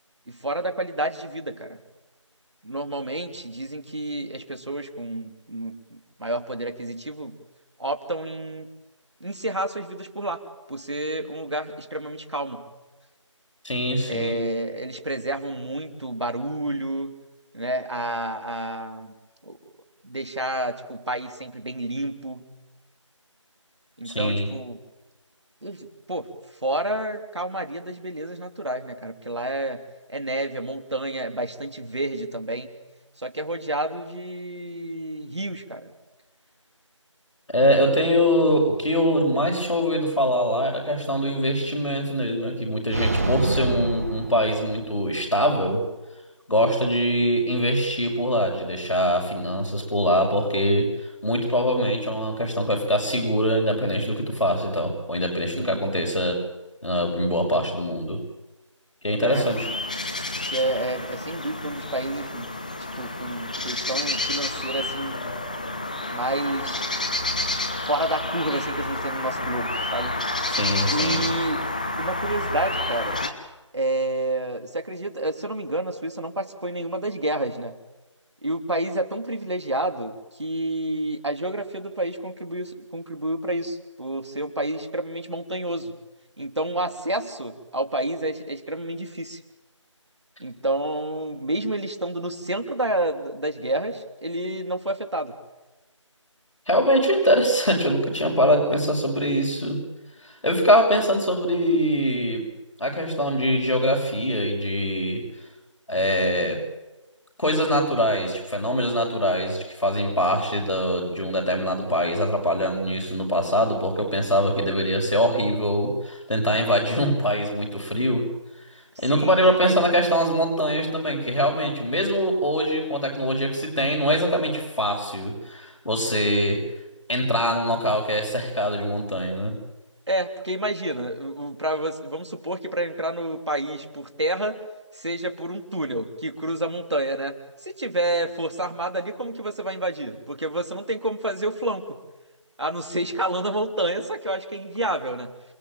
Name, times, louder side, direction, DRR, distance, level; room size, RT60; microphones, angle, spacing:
voice 1, 0.3-1.8 2.6-7.4 7.8-8.7 9.2-10.4 10.7-12.7 14.1-17.2 17.5-19.2 19.4-19.6 20.0-22.5 24.0-24.8 25.6-29.8 30.1-32.8 33.2-35.9 55.6-55.8 59.2-59.5 60.5-62.5 62.8-65.4 66.1-66.9 67.8-70.2 70.9-71.6 72.0-73.2 73.7-77.8 78.4-86.0 86.4-89.4 90.4-95.4 119.0-119.9 130.1-134.6 134.9-142.0 142.6-145.3, right 1 dB, 60° right, 6 dB, 3.7 m, -29 dB
voice 2, 13.6-14.4 24.0-24.5 37.5-45.8 46.5-56.4 56.8-58.2 59.0-59.7 70.5-71.2 96.7-99.8 100.2-102.5 102.8-105.2 105.9-106.6 107.4-118.3 118.7-126.6 127.1-129.6, equal, 75° left, 2 dB, 6.5 m, -23 dB
sound 1, 42.9-45.1, right 2 dB, 30° right, 2.2 m, -26 dB
sound 2, 59.3-73.3, left 2 dB, 15° left, 1.1 m, -29 dB
28.0 x 19.5 x 9.0 m, 1.1 s
figure-of-eight pair, 170°, 16 cm